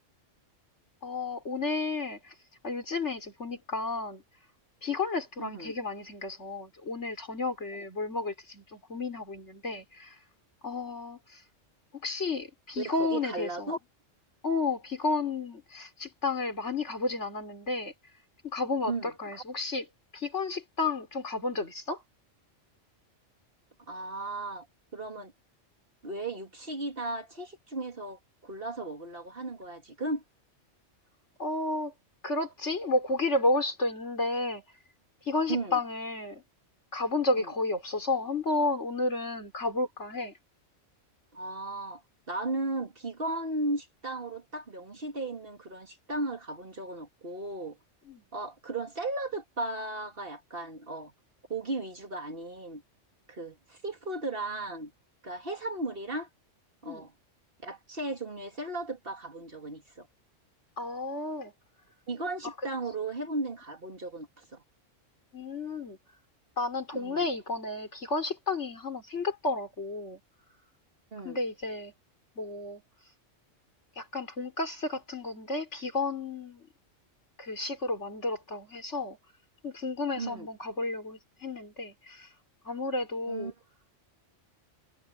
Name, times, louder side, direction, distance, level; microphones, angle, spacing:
voice 1, 1.0-2.3 2.6-4.2 4.8-10.1 10.6-11.4 11.9-13.7 14.4-17.9 18.4-19.9 20.1-22.0 31.4-31.9 32.2-34.6 35.2-36.4 36.9-40.3 48.1-48.2 56.9-57.0 60.8-61.5 65.3-66.0 66.6-70.2 71.2-71.9 72.4-72.8 74.0-76.6 77.4-79.2 79.6-82.3 82.6-83.5, left 3 dB, 65° left, 4.4 m, -32 dB
voice 2, 5.4-5.8 7.7-7.8 12.8-13.8 18.9-19.4 23.9-24.7 24.9-25.3 26.0-30.2 35.5-35.8 37.4-37.5 41.3-42.0 42.3-47.8 48.3-51.1 51.5-52.8 53.3-54.9 55.2-56.3 56.8-57.1 57.6-60.1 62.1-64.6 66.9-67.3 71.1-71.4 80.1-80.5 83.3-83.5, right 2 dB, 50° right, 2.7 m, -36 dB
omnidirectional pair, 1.3 m